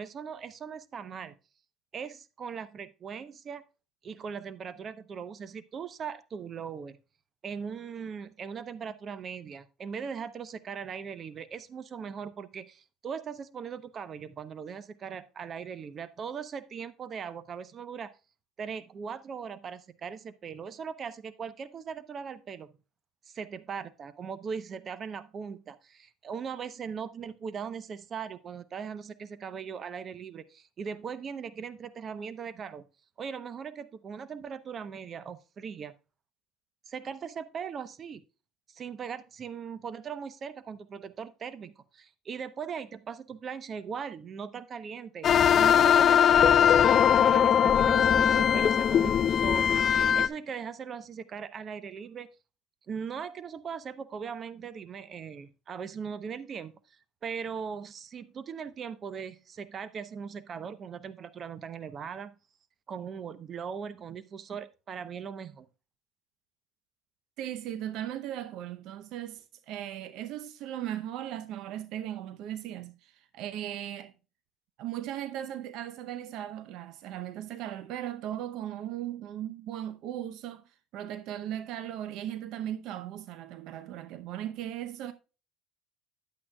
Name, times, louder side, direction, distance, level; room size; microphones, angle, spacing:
voice 1, 0.0-1.3 1.9-3.6 4.0-7.0 7.4-18.1 18.6-22.7 23.3-32.8 33.2-35.9 36.9-38.2 38.7-52.3 52.9-62.3 62.9-65.7, right 6 dB, 40° right, 0.8 m, -39 dB
sound 1, 45.2-50.3, left 8 dB, 50° left, 0.5 m, -21 dB
voice 2, 67.4-74.1 74.8-80.6 80.9-85.1, right 11 dB, 70° right, 0.7 m, -37 dB
10.5 x 8.7 x 2.3 m
supercardioid pair, 95°, 0 cm